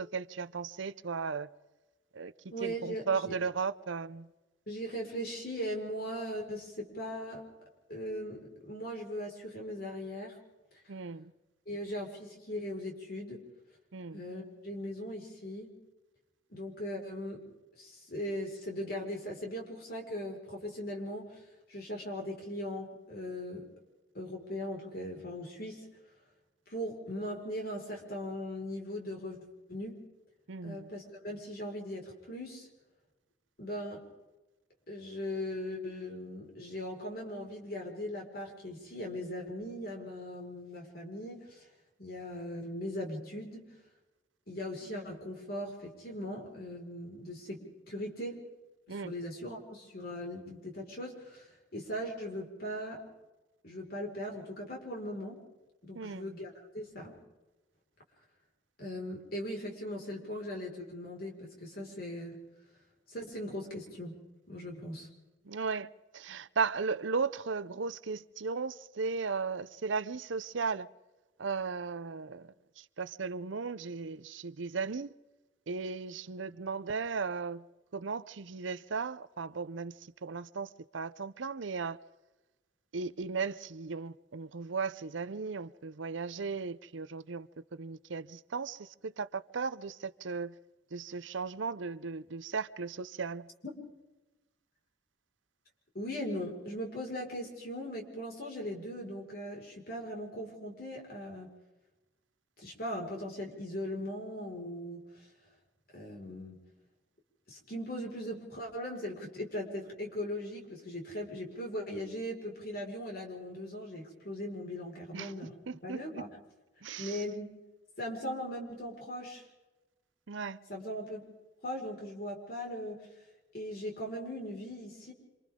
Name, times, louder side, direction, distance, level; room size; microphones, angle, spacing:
voice 1, 0.0-1.5 2.1-2.3 2.6-4.3 10.9-11.3 13.9-14.3 30.5-30.9 48.9-49.1 55.9-56.3 65.4-70.9 71.4-75.1 75.7-77.6 77.9-82.0 82.9-90.6 90.9-93.5 115.1-115.3 115.7-116.2 116.8-117.2 120.3-120.6, right 5 dB, 80° right, 0.7 m, -36 dB
voice 2, 2.5-3.3 4.7-10.4 11.7-13.5 14.1-15.7 16.5-17.4 17.8-23.7 24.1-25.9 26.7-29.4 29.7-30.0 30.6-32.7 33.6-34.1 34.9-41.7 42.0-43.7 44.5-47.6 47.9-48.4 48.9-53.0 53.6-55.4 55.8-57.2 58.8-62.4 63.1-64.2 64.5-65.1 93.6-93.8 96.0-101.5 102.6-105.1 105.9-106.6 107.5-115.5 115.8-116.3 117.0-117.6 118.0-119.5 120.7-121.2 121.6-123.1 123.5-125.1, equal, 50° left, 5.2 m, -39 dB
27.5 x 27.5 x 3.8 m
head